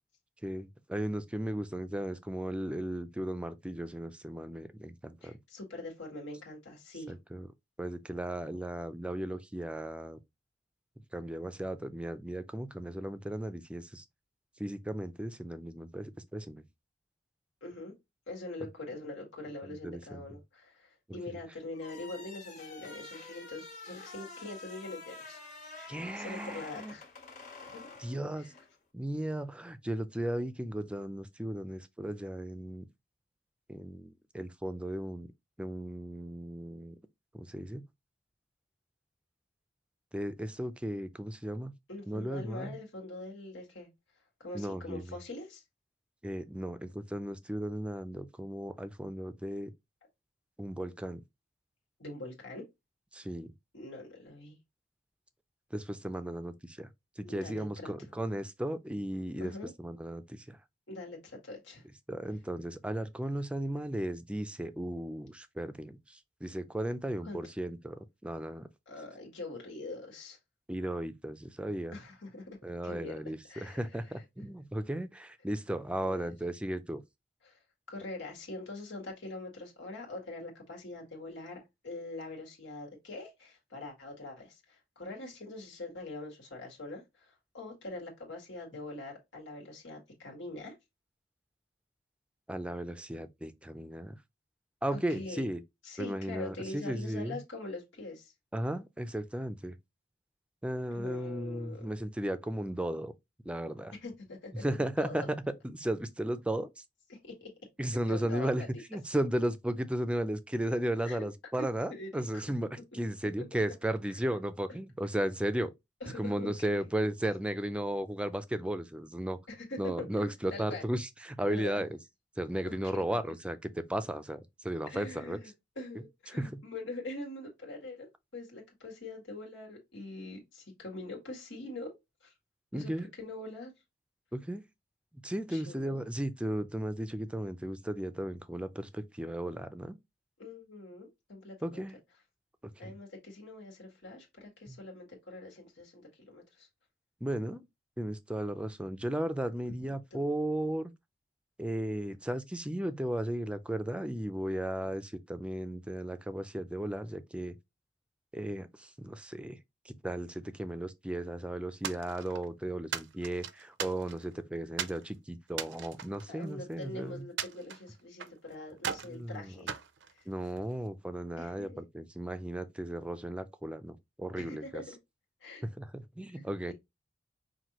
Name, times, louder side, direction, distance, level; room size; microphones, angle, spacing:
voice 1, 0.4-5.4 7.1-7.5 7.8-10.2 11.1-14.0 14.6-16.6 19.7-20.2 25.9-26.9 28.0-28.5 28.9-32.9 33.7-35.3 35.6-36.9 37.3-37.8 40.1-41.7 42.1-42.8 44.5-45.1 46.2-49.7 50.6-51.2 53.1-53.5 55.7-56.9 57.2-59.5 59.8-60.6 62.1-68.7 70.7-71.9 72.6-77.0 92.5-94.2 94.8-95.6 96.0-97.4 98.5-99.7 100.6-103.1 103.5-103.9 104.6-106.8 107.8-108.6 108.9-115.7 116.2-119.4 119.8-122.0 122.4-125.4 126.3-126.6 132.7-133.1 134.3-134.6 135.2-140.0 141.6-141.9 142.8-142.9 144.7-144.8 147.2-147.6 148.0-150.9 151.6-157.6 158.3-159.6 159.9-167.2 168.9-169.6 170.3-174.8 175.6-176.7, right 1 dB, 5° right, 0.4 m, -35 dB
voice 2, 5.2-7.1 17.6-17.9 18.3-25.4 25.7-27.1 27.6-27.9 28.4-28.5 41.9-43.9 44.4-45.6 52.0-52.7 53.7-54.6 57.2-57.9 59.4-59.7 60.9-61.8 67.2-67.4 68.9-70.4 71.9-72.5 72.8-73.1 73.5-73.8 76.0-76.3 77.4-77.6 77.9-90.7 94.9-95.4 95.8-98.3 100.9-101.9 102.3-102.5 104.0-105.3 107.1-107.5 108.1-108.7 111.0-111.2 111.9-112.4 114.1-114.2 116.0-116.7 119.5-120.8 121.4-121.8 122.9-123.0 124.9-131.9 132.2-132.3 132.7-132.9 133.2-133.7 135.5-136.0 140.4-141.8 142.8-146.7 149.7-149.8 150.1-150.2 166.3-169.7 170.1-170.2 171.4-171.8 174.3-174.8 175.4-175.6 176.3-176.7, left 2 dB, 85° left, 1.6 m, -43 dB
sound 1, 21.7-28.7, left 3 dB, 40° left, 1.4 m, -48 dB
sound 2, 161.8-162.5 162.9-164.3 164.8-165.0 165.5-166.8 167.4-168.4 168.8-169.2 169.7-170.7, right 8 dB, 70° right, 0.5 m, -38 dB
5.8 x 2.6 x 2.9 m
head